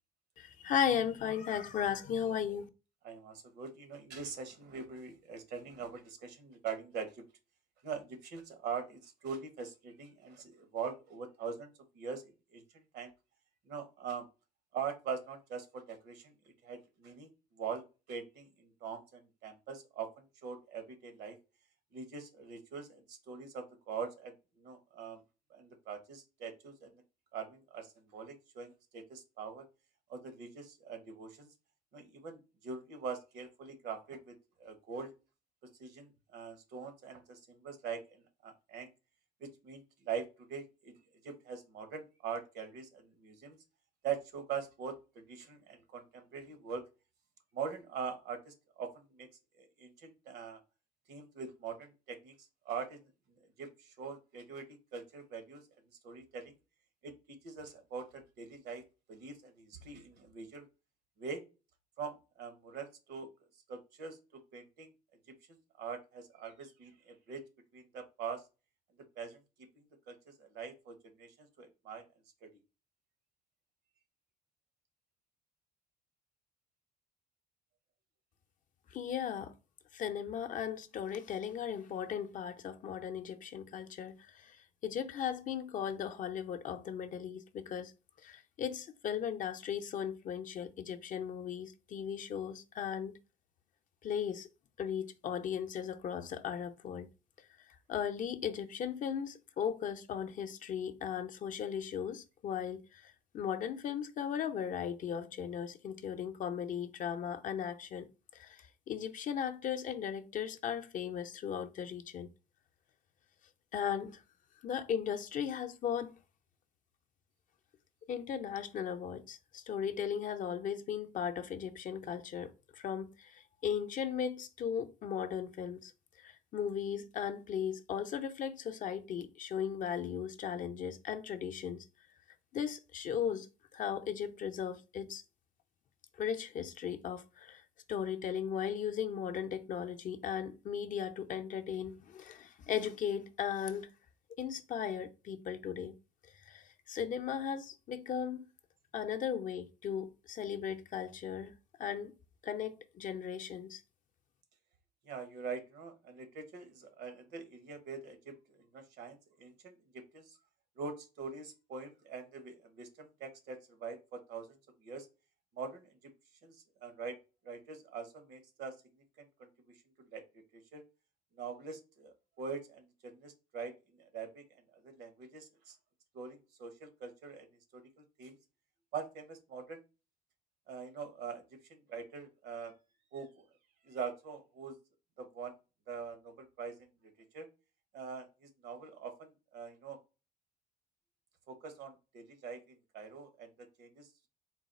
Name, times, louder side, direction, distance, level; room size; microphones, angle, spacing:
voice 1, 0.4-2.7 78.9-79.5 79.9-84.6 84.8-87.9 88.2-93.2 94.0-94.5 94.8-97.1 97.9-112.3 113.7-114.2 114.6-116.1 118.1-125.9 126.2-131.8 132.5-135.2 136.2-137.6 137.9-143.9 144.3-146.0 146.4-148.4 148.9-151.5 151.8-152.1 152.4-153.8, left 8 dB, 50° left, 0.5 m, -37 dB
voice 2, 3.0-7.2 7.8-13.1 13.7-14.3 14.7-17.8 18.1-21.4 21.9-25.2 25.5-27.0 27.3-29.6 30.1-31.5 31.9-35.1 35.8-38.9 39.4-40.9 41.2-43.6 44.0-46.8 47.5-49.3 49.6-50.6 51.1-52.3 52.6-53.1 53.6-55.6 56.0-56.5 57.0-58.8 59.1-60.7 61.2-61.4 62.0-63.3 63.7-64.9 65.5-67.4 67.7-68.4 69.2-69.4 69.7-72.1 72.4-72.5 155.0-160.4 160.8-164.5 164.8-165.1 165.5-165.9 166.4-167.2 167.4-168.7 169.2-170.2 170.5-170.8 171.3-173.7 174.0-174.4 174.7-175.8 176.1-177.9 178.2-178.4 178.9-179.8 180.7-181.4 181.7-182.7 183.1-183.4 183.8-184.7 185.2-185.6 185.9-186.9 187.3-187.5 187.9-190.0 191.5-194.1, right 6 dB, 80° right, 1.0 m, -43 dB
4.0 x 2.3 x 4.0 m
cardioid pair, 110°, 17 cm